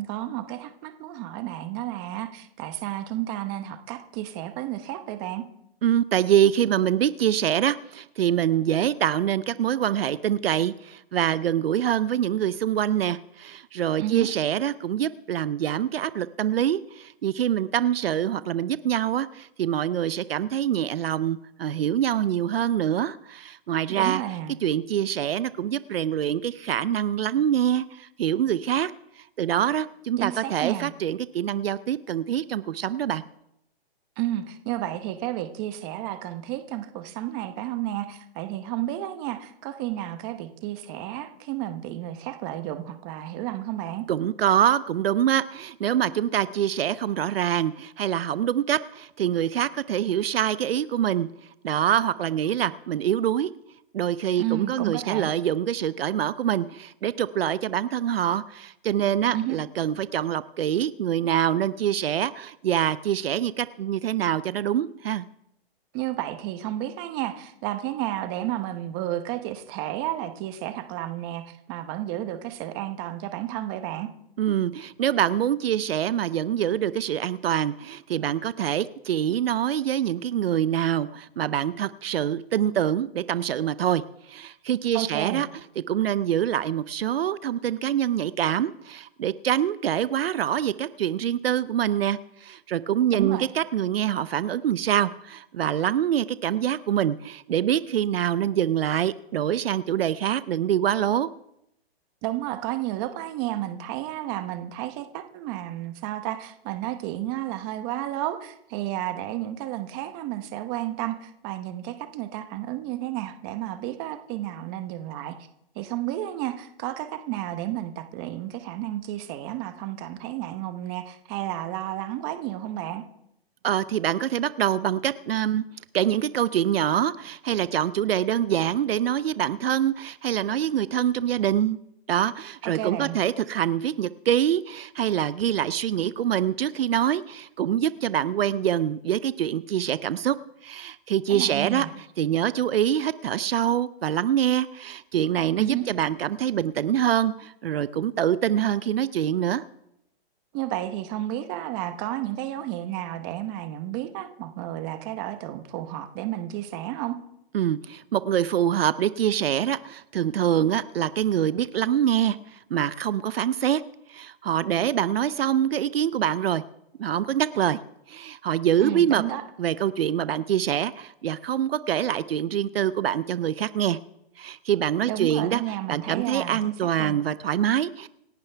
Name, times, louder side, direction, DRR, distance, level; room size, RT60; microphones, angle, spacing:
voice 1, 0.0-5.5 14.0-14.3 24.0-24.5 30.2-30.9 34.2-44.1 54.4-55.3 59.3-59.6 65.9-74.1 84.9-85.4 93.1-93.5 102.2-115.4 115.7-123.1 132.6-133.2 141.3-141.9 145.6-145.9 150.5-157.2 168.8-169.4 175.1-177.2, right 14 dB, 25° right, 9 dB, 0.9 m, -32 dB
voice 2, 5.8-24.2 24.6-28.9 29.2-33.2 44.1-51.3 51.6-53.5 53.9-65.2 74.4-84.0 84.3-85.5 85.9-101.3 123.6-125.6 125.9-131.8 132.1-140.4 140.6-141.9 142.2-149.6 157.5-163.8 164.1-166.6 167.0-167.8 168.1-169.2 169.6-174.0 174.4-175.6 175.9-178.1, right 10 dB, 70° right, 16 dB, 0.7 m, -25 dB
27.5 x 11.5 x 3.4 m, 0.78 s
hypercardioid pair, 155°, 31 cm